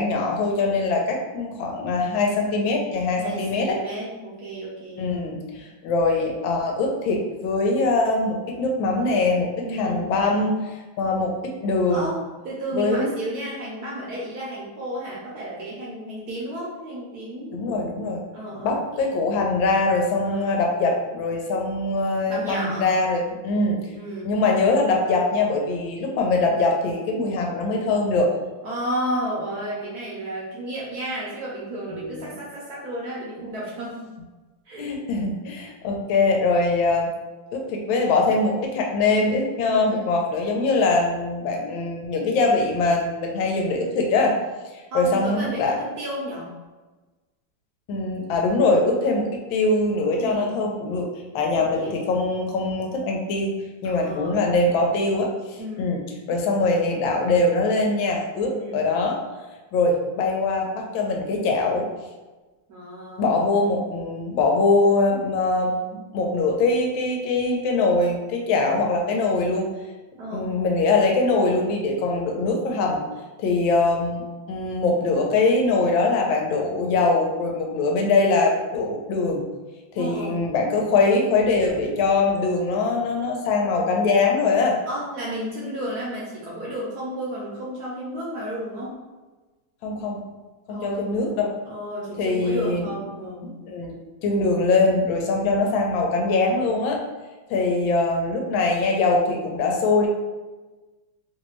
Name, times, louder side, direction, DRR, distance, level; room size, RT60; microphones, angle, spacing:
voice 1, 0.0-3.8 5.0-10.6 11.0-12.1 12.7-13.1 17.5-18.2 18.6-23.8 24.2-28.3 31.9-32.3 34.8-37.1 37.5-44.3 44.7-45.8 47.9-51.1 51.3-53.6 53.8-56.0 56.3-59.2 59.7-61.9 63.2-69.7 70.3-73.0 73.4-79.4 80.0-84.8 89.8-90.2 90.7-91.5 92.2-92.8 93.7-93.9 94.2-97.0 97.5-100.1, left 3 dB, 80° left, 1 dB, 1.4 m, -22 dB
voice 2, 3.2-5.1 9.6-10.1 11.9-18.0 18.3-19.1 20.2-20.5 22.3-22.9 23.9-24.4 28.6-34.1 34.7-34.9 39.7-40.1 44.9-46.5 50.2-50.5 51.6-52.0 53.8-54.4 55.6-56.0 58.5-58.8 62.7-63.3 70.2-70.5 79.9-80.4 84.9-88.9 90.7-91.0 91.7-93.5, right 1 dB, 65° right, -5 dB, 1.1 m, -32 dB
3.2 x 2.6 x 3.0 m, 1.2 s
omnidirectional pair, 2.1 m